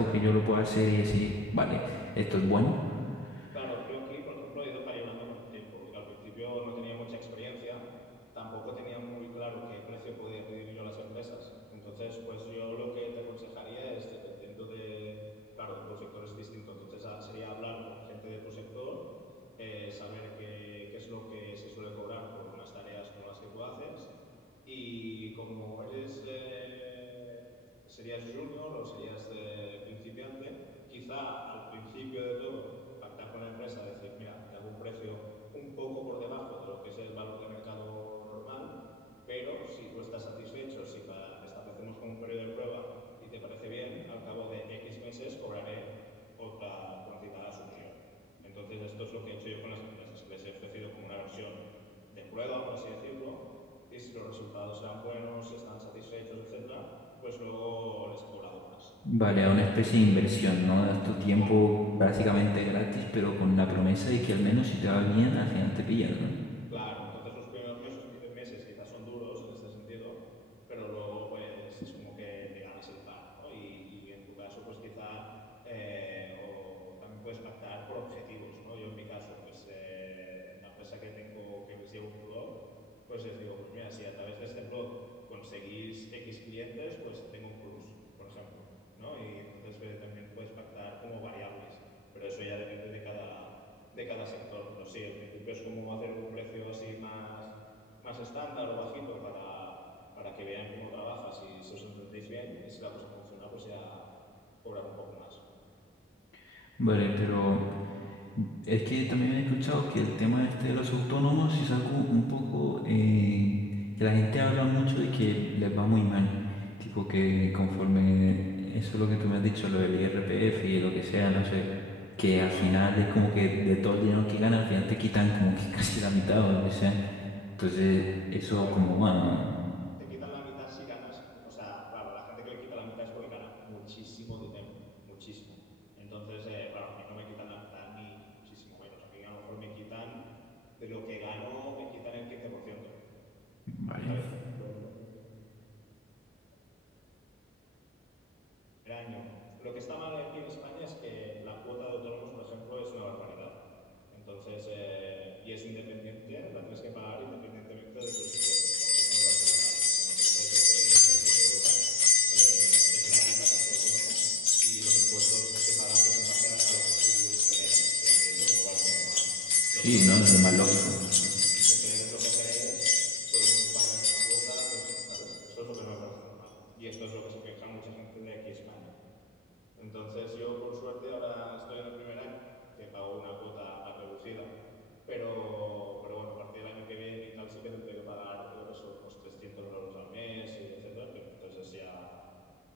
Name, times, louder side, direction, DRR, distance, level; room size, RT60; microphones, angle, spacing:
voice 1, 0.0-3.0 3.3-3.5 59.0-61.7 62.0-66.3 106.3-107.6 108.4-121.6 122.2-127.3 127.6-128.0 128.3-129.5 143.8-144.2 169.7-171.0, left 1 dB, 70° left, 0 dB, 1.1 m, -27 dB
voice 2, 3.5-7.8 8.3-15.2 15.6-19.0 19.6-24.1 24.7-27.4 27.9-30.6 30.9-32.7 33.0-35.2 35.5-38.7 39.3-42.8 43.2-45.9 46.4-47.9 48.4-51.6 52.1-53.4 53.9-56.8 57.2-58.9 59.5-59.6 61.3-61.6 66.7-70.2 70.7-75.2 75.6-82.5 83.1-84.9 85.3-87.9 88.2-88.6 88.9-91.8 92.1-93.5 93.9-97.5 98.0-99.8 100.1-104.1 104.6-105.4 121.3-121.5 122.5-122.7 128.5-128.9 130.0-134.7 135.1-135.5 136.0-138.2 138.4-140.2 140.8-142.8 144.0-145.6 148.8-149.3 149.6-153.5 154.1-161.8 162.3-164.2 164.6-169.2 169.7-170.2 171.5-172.8 173.3-178.9 179.8-182.4 182.8-184.5 185.1-192.2, equal, 45° left, -4 dB, 4.4 m, -43 dB
sound 1, 158.0-175.3 175.7-175.8 176.9-177.0, left 4 dB, 30° left, 1.0 m, -25 dB
25.0 x 14.5 x 3.3 m, 2.5 s
head